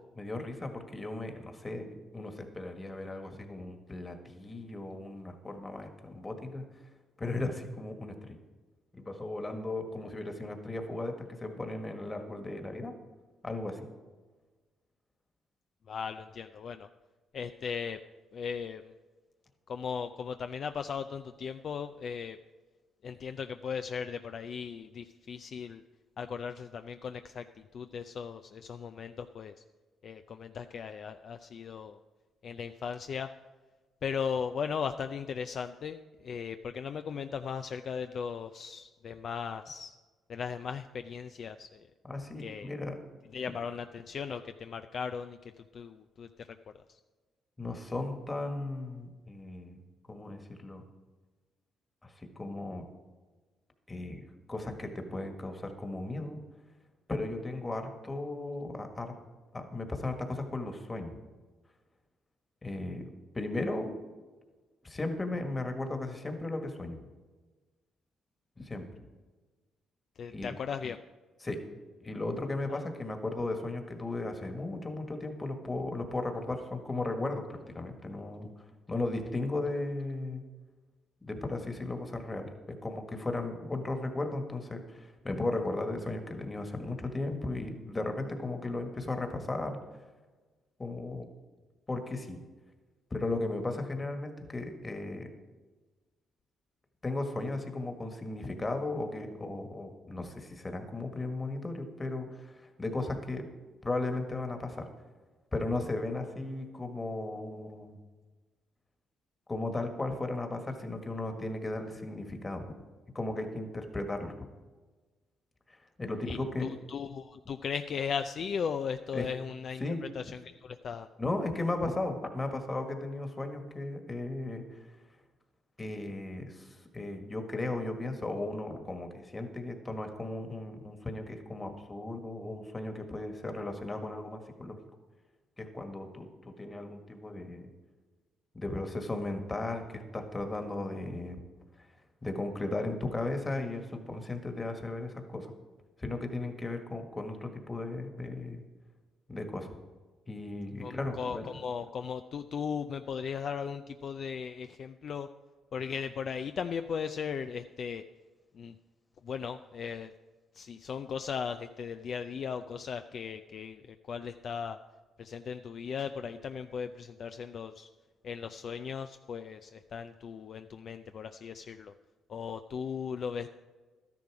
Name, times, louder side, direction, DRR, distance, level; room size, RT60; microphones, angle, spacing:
voice 1, 0.2-6.7 7.2-8.4 8.9-12.9 13.4-13.9 42.1-43.0 47.6-49.8 50.1-50.8 52.0-52.9 53.9-56.4 57.1-59.2 59.5-61.2 62.6-63.0 63.4-63.9 64.8-67.0 68.6-68.9 70.3-70.5 71.4-71.6 72.0-78.5 78.9-80.4 81.2-89.8 90.8-91.3 91.9-92.4 93.1-95.3 97.0-103.5 103.8-104.9 105.5-108.0 109.5-112.6 113.2-114.4 116.0-116.7 119.1-119.3 119.8-120.0 121.2-124.6 125.8-134.8 135.6-137.7 138.5-141.4 142.2-145.5 146.0-148.6 149.3-149.7 150.3-151.5, left 2 dB, 25° left, 5 dB, 1.7 m, -36 dB
voice 2, 15.9-16.9 17.3-18.0 18.3-18.9 19.7-22.4 23.0-25.8 26.2-27.4 27.7-29.5 30.0-32.0 32.4-33.3 34.0-40.0 40.3-41.9 42.4-42.7 43.3-45.4 45.7-46.5 46.7-47.0 70.2-71.0 116.3-119.8 120.1-121.1 150.8-155.3 155.7-158.0 158.5-158.7 159.2-160.1 160.5-164.8 165.2-167.9 168.2-171.9 172.3-173.5, left 6 dB, 55° left, 8 dB, 0.4 m, -37 dB
12.5 x 10.5 x 4.8 m, 1.3 s
cardioid pair, 90°, 0 cm